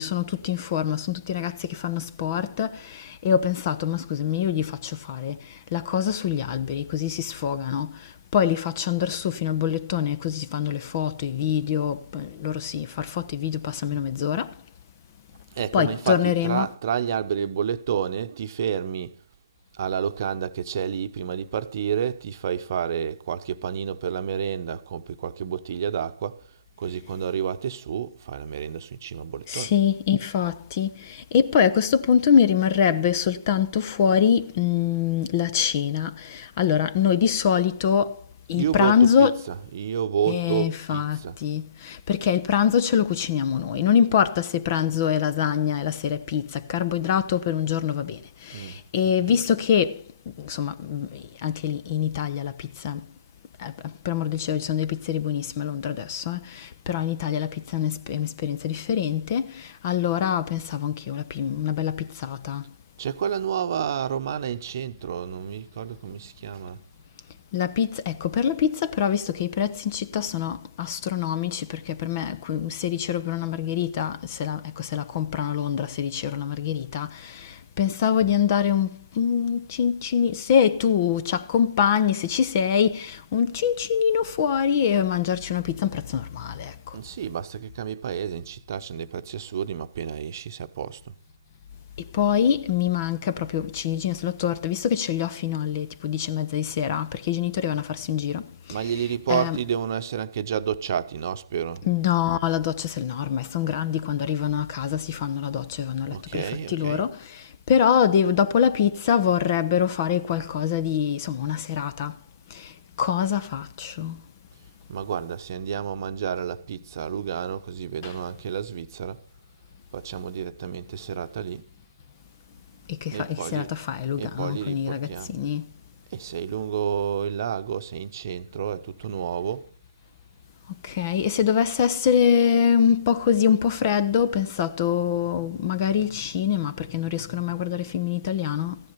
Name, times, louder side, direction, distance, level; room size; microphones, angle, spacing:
voice 1, 0.0-14.5 15.7-16.7 29.5-38.2 38.5-39.4 40.3-53.0 53.6-62.6 67.5-86.7 92.0-98.8 99.3-99.6 101.8-112.2 112.5-112.7 113.0-114.2 118.0-118.2 122.9-125.7 130.8-138.8, left 8 dB, 35° left, 0.9 m, -24 dB
voice 2, 15.5-19.1 19.8-26.5 26.8-29.7 38.5-41.4 48.5-48.8 63.0-66.8 86.9-91.1 98.7-101.9 106.1-107.0 114.9-119.2 119.9-121.6 123.1-123.7 124.2-125.3 126.1-129.7, right 8 dB, 45° right, 0.9 m, -30 dB
15.0 x 10.5 x 5.8 m
figure-of-eight pair, 150°, 2 cm